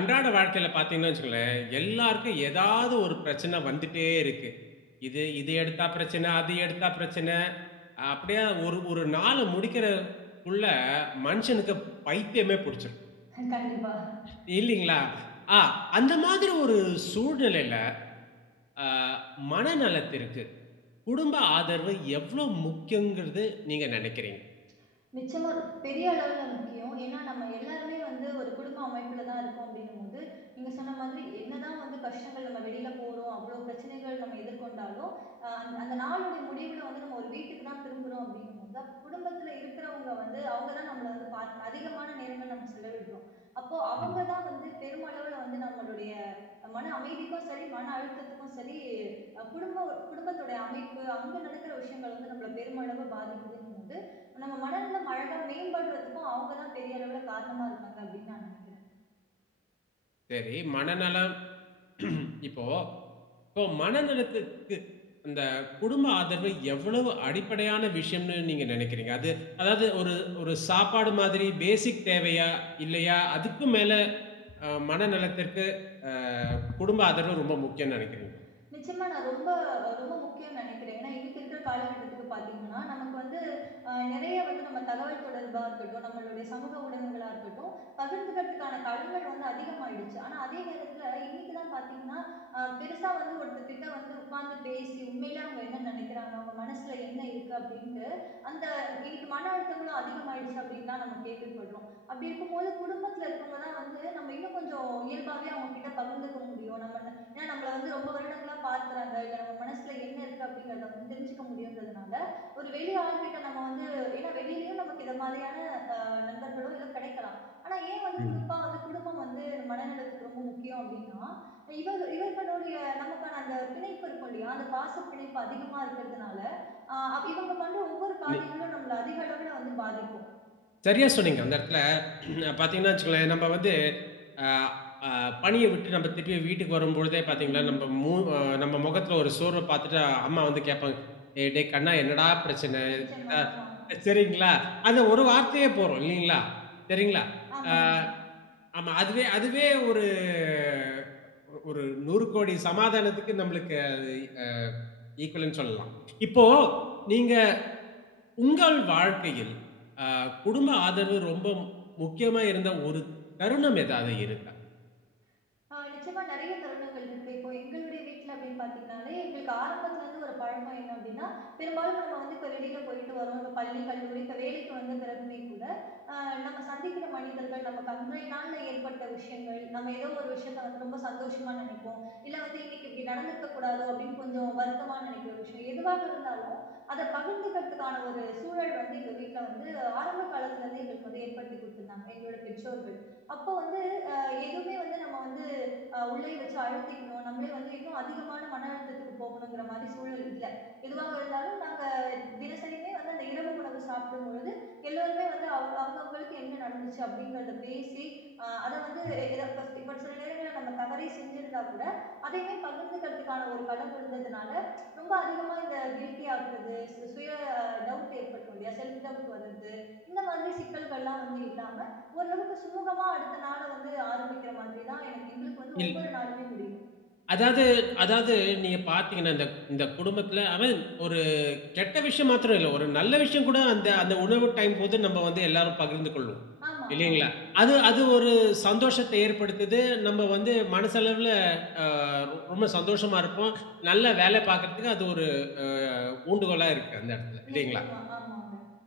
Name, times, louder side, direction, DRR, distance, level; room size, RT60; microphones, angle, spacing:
voice 1, 0.0-4.5 5.0-7.5 8.0-10.1 10.5-12.9 14.5-18.0 18.8-20.5 21.1-24.4 60.3-61.4 62.0-62.9 63.6-64.8 65.2-74.1 74.6-78.3 118.2-118.4 128.3-128.4 130.8-134.0 134.4-134.7 135.0-141.0 141.4-143.0 143.3-143.5 143.9-146.5 146.9-147.3 147.6-148.1 148.7-151.1 151.5-154.8 155.2-155.9 156.2-156.8 157.1-157.6 158.4-159.6 160.0-161.7 162.0-163.1 163.4-164.4 225.8-226.0 227.3-236.4 236.9-247.8, left 5 dB, 40° left, 10 dB, 0.4 m, -26 dB
voice 2, 13.3-14.2 25.1-43.2 43.5-46.4 46.6-54.1 54.3-58.8 78.7-101.8 102.1-117.4 117.6-121.4 121.7-126.6 126.9-130.2 137.3-137.7 142.8-143.8 147.5-148.0 165.7-175.8 176.1-186.6 186.9-192.9 193.3-200.5 200.8-219.8 220.1-226.8 236.6-237.2 247.4-248.7, right 1 dB, 20° right, -1 dB, 1.2 m, -37 dB
13.0 x 7.0 x 2.3 m, 1.5 s
head